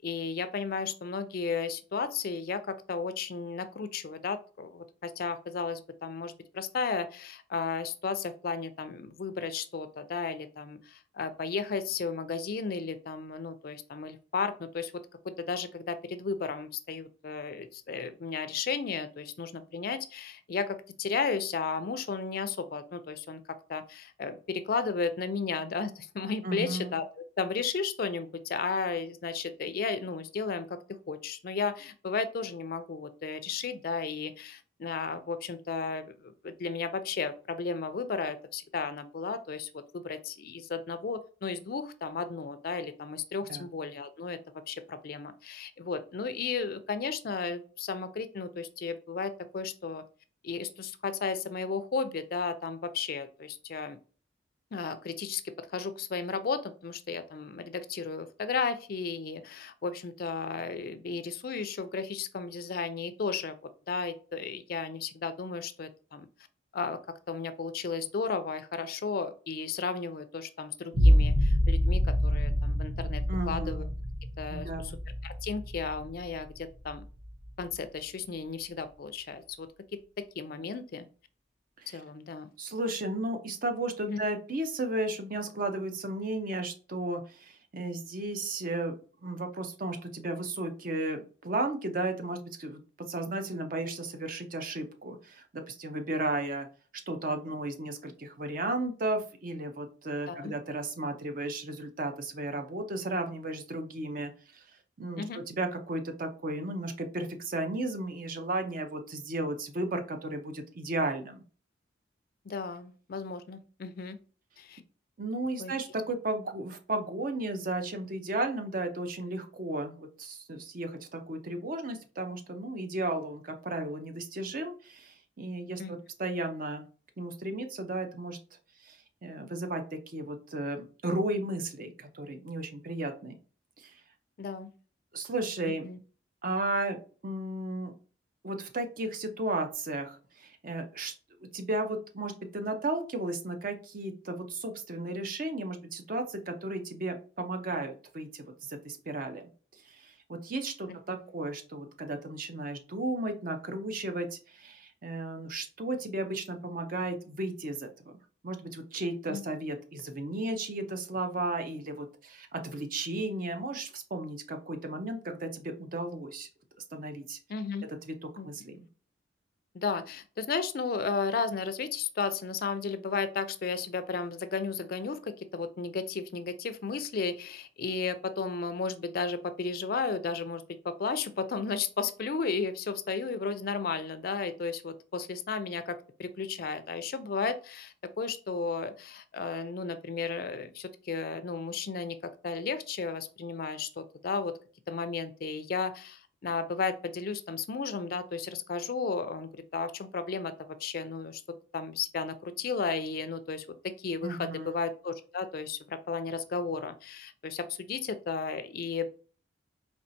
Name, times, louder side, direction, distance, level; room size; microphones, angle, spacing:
voice 1, 0.0-14.9 15.2-23.4 23.7-44.4 44.7-50.0 50.4-54.0 54.7-55.4 55.7-63.6 63.9-66.3 66.7-67.0 67.3-73.9 74.4-74.7 75.2-77.0 77.6-81.1 81.9-82.5 84.0-84.2 100.3-100.5 105.2-105.4 112.5-114.2 114.6-114.8 115.6-115.7 125.8-125.9 134.4-134.7 135.7-136.0 150.9-151.0 159.3-159.4 167.5-167.9 168.4-168.5 169.7-194.5 194.9-201.4 201.7-209.1, left 5 dB, 50° left, 0.4 m, -34 dB
voice 2, 26.4-27.0 43.5-43.7 73.3-73.9 74.5-74.9 81.8-82.0 82.6-89.0 89.2-92.8 93.1-96.7 97.1-104.6 105.0-111.4 115.2-126.8 127.2-128.4 128.8-133.3 133.8-133.9 135.1-135.9 136.4-137.9 138.4-141.1 141.5-149.5 149.9-158.1 158.4-166.5 166.9-167.4 168.1-168.9 204.2-204.8, right 2 dB, 45° right, 0.6 m, -34 dB
sound 1, 70.9-76.4 76.9-77.5, equal, 70° right, 1.0 m, -26 dB
4.3 x 3.1 x 2.6 m
head